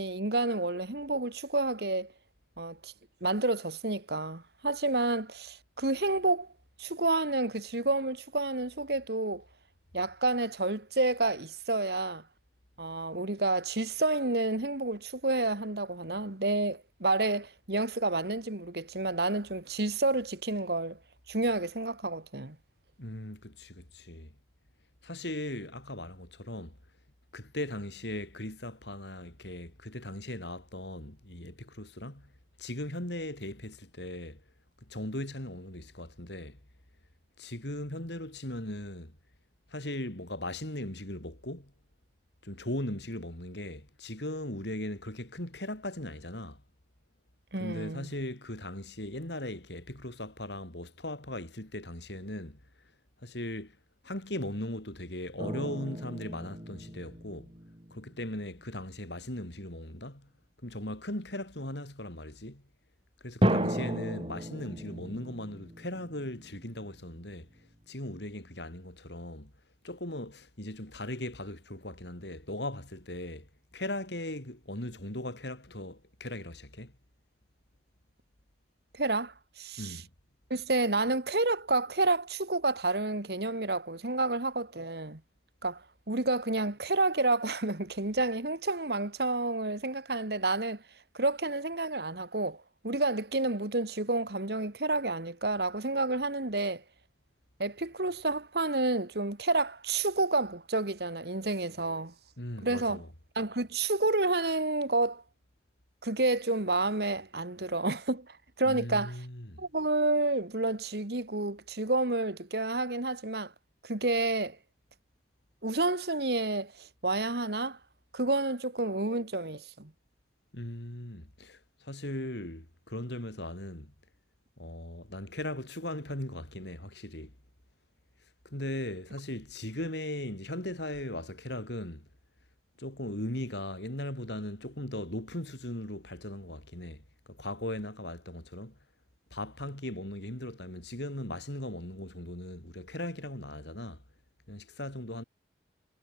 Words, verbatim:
인간은 원래 행복을 추구하게 어, 지- 만들어졌으니까. 하지만 그 행복 추구하는, 그 즐거움을 추구하는 속에도 약간의 절제가 있어야 어, 우리가 질서 있는 행복을 추구해야 한다고 하나? 내 말에 뉘앙스가 맞는지 모르겠지만 나는 좀 질서를 지키는 걸 중요하게 생각하거든. 음, 그치, 그치. 사실 아까 말한 것처럼 그때 당시에 그리스아파나 이렇게 그때 당시에 나왔던 이 에피쿠로스랑 지금 현대에 대입했을 때 그 정도의 차이는 어느 정도 있을 것 같은데, 지금 현대로 치면은 사실 뭔가 맛있는 음식을 먹고 좀 좋은 음식을 먹는 게 지금 우리에게는 그렇게 큰 쾌락까지는 아니잖아. 근데 음, 사실 그 당시에 옛날에 이렇게 에피크로스 아파랑 뭐 스토아 아파가 있을 때 당시에는 사실 한 끼 먹는 것도 되게 어려운 사람들이 많았던 시대였고, 그렇기 때문에 그 당시에 맛있는 음식을 먹는다? 그럼 정말 큰 쾌락 중 하나였을 거란 말이지. 그래서 그 당시에는 맛있는 음식을 먹는 것만으로도 쾌락을 즐긴다고 했었는데, 지금 우리에겐 그게 아닌 것처럼 조금은 이제 좀 다르게 봐도 좋을 것 같긴 한데, 너가 봤을 때 쾌락의 그 어느 정도가 쾌락부터 쾌락이라고 시작해? 쾌락? 음. 글쎄, 나는 쾌락과 쾌락 추구가 다른 개념이라고 생각을 하거든. 그러니까 우리가 그냥 쾌락이라고 하면 굉장히 흥청망청을 생각하는데 나는 그렇게는 생각을 안 하고 우리가 느끼는 모든 즐거운 감정이 쾌락이 아닐까라고 생각을 하는데 에피쿠로스 학파는 좀 쾌락 추구가 목적이잖아, 인생에서. 음, 맞아. 그래서 난 그 추구를 하는 것, 그게 좀 마음에 안 들어. 그러니까 음, 행복을 물론 즐기고 즐거움을 느껴야 하긴 하지만 그게 우선순위에 와야 하나? 그거는 조금 의문점이 있어. 음. 사실 그런 점에서 나는 어, 난 쾌락을 추구하는 편인 것 같긴 해, 확실히. 근데 사실 지금의 이제 현대 사회에 와서 쾌락은 조금 의미가 옛날보다는 조금 더 높은 수준으로 발전한 것 같긴 해. 그러니까 과거에는 아까 말했던 것처럼 밥 한 끼 먹는 게 힘들었다면 지금은 맛있는 거 먹는 거 정도는 우리가 쾌락이라고는 안 하잖아. 그냥 식사 정도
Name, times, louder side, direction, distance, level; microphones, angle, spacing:
voice 1, 0.0-2.1 2.6-2.9 3.2-6.5 6.8-9.4 9.9-12.2 12.8-21.0 21.3-22.6 47.5-48.1 63.4-63.9 79.0-80.0 80.5-85.2 85.6-85.8 86.1-90.8 91.1-96.8 97.6-102.1 102.6-103.0 103.4-105.2 106.0-109.2 109.6-113.5 113.8-114.6 115.6-117.8 118.1-119.9, right 2 dB, 65° right, 2.0 m, -29 dB
voice 2, 23.0-24.3 25.0-26.8 27.3-32.3 32.6-34.4 34.9-36.6 37.4-39.2 39.7-41.7 42.4-46.6 47.6-52.6 53.2-53.8 54.0-57.5 57.9-60.3 60.6-62.6 63.2-67.5 67.9-69.5 69.8-76.9 79.8-80.0 102.4-103.1 108.7-109.7 120.5-123.9 124.6-127.3 128.5-132.1 132.8-138.8 139.3-144.0 144.5-145.2, left 1 dB, 75° left, 5.2 m, -38 dB
sound 1, 55.4-58.5 63.4-67.0, right 1 dB, 30° right, 5.3 m, -34 dB
head